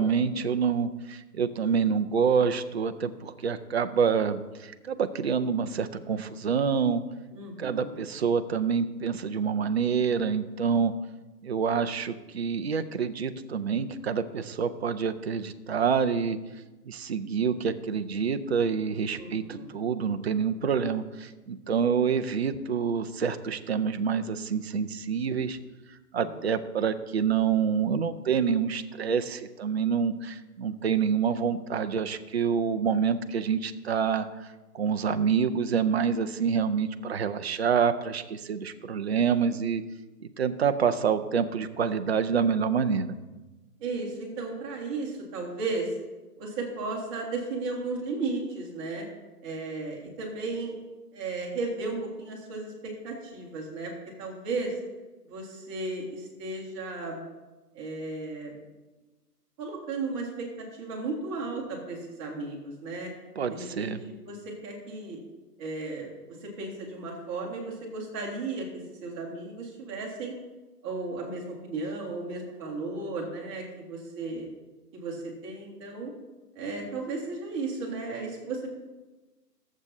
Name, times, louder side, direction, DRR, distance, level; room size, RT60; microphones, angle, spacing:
voice 1, 0.0-7.0 7.6-10.9 11.4-16.4 16.9-25.6 26.1-39.8 40.2-43.1 63.4-64.0, right 6 dB, 45° right, 9 dB, 0.5 m, -27 dB
voice 2, 7.3-8.0 19.2-19.7 26.2-26.3 43.8-45.9 46.4-49.0 49.4-50.8 51.1-53.9 54.2-54.7 55.2-57.2 57.7-58.6 59.6-63.1 63.5-64.0 64.3-65.2 65.6-66.1 66.4-68.7 69.0-70.3 70.8-74.5 74.9-76.1 76.5-78.7, right 3 dB, 20° right, -2 dB, 1.6 m, -35 dB
18.5 x 7.4 x 2.7 m, 1.2 s
figure-of-eight pair, 145°, 49 cm